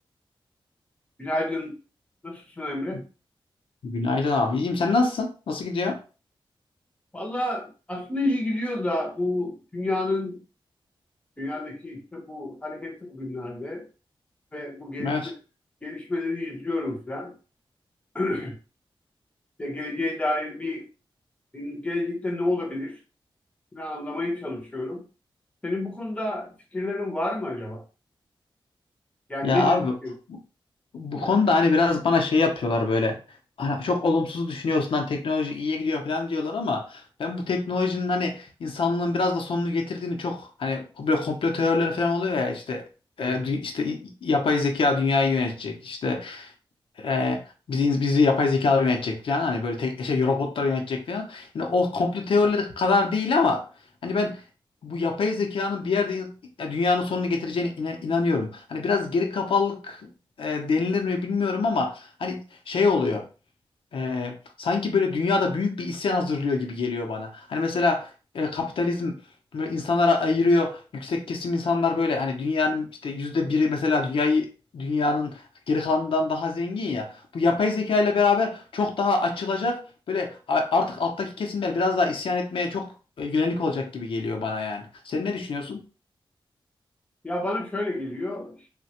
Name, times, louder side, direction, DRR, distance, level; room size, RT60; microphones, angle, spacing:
voice 1, 1.2-1.7 2.2-3.0 7.1-10.4 11.4-13.9 14.5-15.3 15.8-17.3 18.1-18.6 19.6-20.9 21.5-23.0 23.7-25.0 25.6-27.8 29.3-30.1 43.2-43.4 87.2-88.6, left 2 dB, 15° left, 2 dB, 0.6 m, -30 dB
voice 2, 3.8-6.0 15.0-15.3 29.4-29.9 30.3-30.4 30.9-33.2 33.6-42.8 43.2-46.5 47.0-47.4 47.7-53.6 54.0-54.4 54.8-56.3 56.6-60.1 60.4-63.2 63.9-68.1 68.3-69.2 69.5-74.5 74.7-75.3 75.7-82.9 83.2-85.8, left 3 dB, 80° left, 3 dB, 0.6 m, -25 dB
3.2 x 2.2 x 2.8 m, 0.34 s
wide cardioid pair, 175°, 9 cm